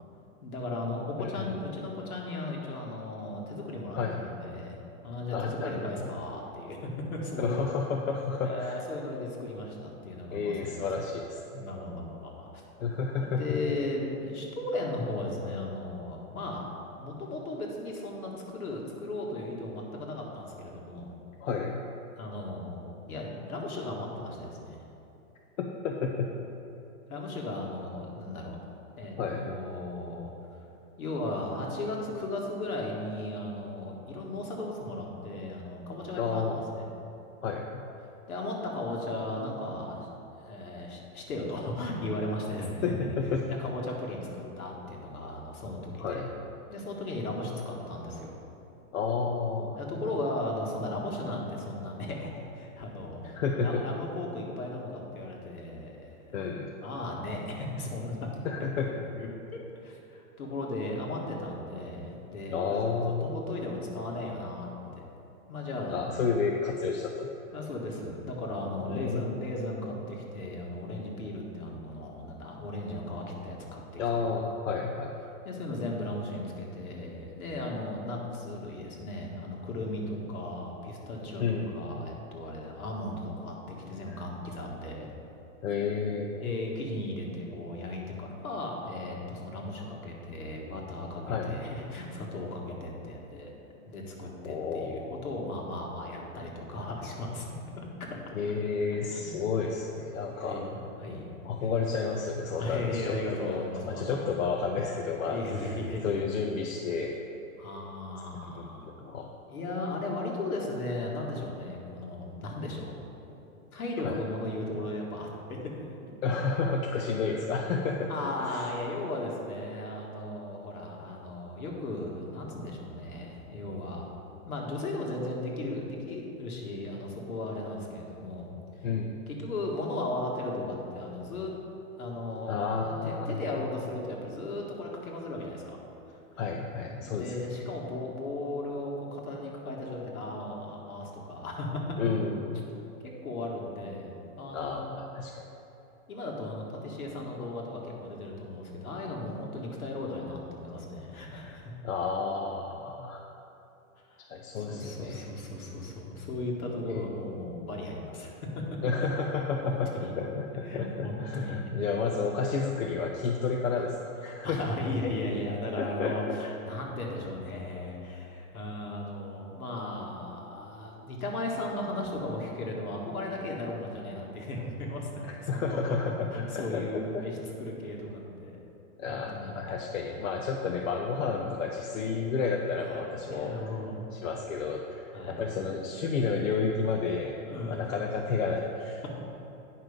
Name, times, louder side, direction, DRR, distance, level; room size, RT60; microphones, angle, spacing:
voice 1, 0.4-4.8 5.0-7.7 8.4-10.9 11.6-12.6 13.2-21.1 22.2-24.8 27.1-28.6 29.0-30.3 31.0-36.9 38.3-40.1 40.4-43.1 43.6-46.3 46.7-48.4 49.7-56.4 56.8-58.3 59.1-59.3 59.8-62.9 63.2-65.0 65.5-66.1 67.5-74.0 75.5-85.1 86.4-93.5 93.9-97.5 97.8-98.1 99.0-99.4 100.3-101.3 102.6-104.3 105.2-106.2 107.6-108.8 109.5-113.0 113.7-115.6 118.1-124.1 124.4-128.9 129.3-131.5 132.0-135.8 136.1-136.2 137.0-141.8 143.0-144.8 146.1-151.7 154.1-154.3 154.5-158.6 159.6-160.1 160.7-161.6 163.8-163.9 164.2-176.0 176.3-178.6 179.1-179.6 182.9-183.0 183.3-184.1 185.1-185.4 187.5-187.9, left 2 dB, 80° left, -1 dB, 2.0 m, -36 dB
voice 2, 1.2-1.6 3.9-4.2 5.3-5.8 7.4-8.8 10.3-11.7 12.8-13.6 21.4-21.8 25.6-26.3 29.2-29.5 36.2-36.6 37.4-37.8 42.8-43.4 46.0-46.3 48.9-49.8 53.3-53.8 56.3-56.7 58.4-58.9 62.5-63.3 65.9-67.3 68.9-69.4 74.0-75.1 81.4-81.8 85.6-86.5 91.3-91.6 94.4-95.2 98.3-100.6 101.4-103.1 103.4-105.7 106.0-107.2 108.3-109.3 114.0-114.2 116.2-118.6 128.8-129.2 132.5-133.4 136.4-137.3 142.0-142.7 144.5-145.4 151.4-151.6 151.8-153.2 154.3-155.3 156.9-157.0 158.8-159.9 160.2-164.0 164.2-164.6 165.8-166.4 175.3-176.9 177.1-177.2 179.0-183.5 184.1-187.4 187.7-189.1, left 5 dB, 65° left, 1 dB, 0.8 m, -31 dB
9.4 x 5.6 x 5.1 m, 2.9 s
hypercardioid pair, 155°, 42 cm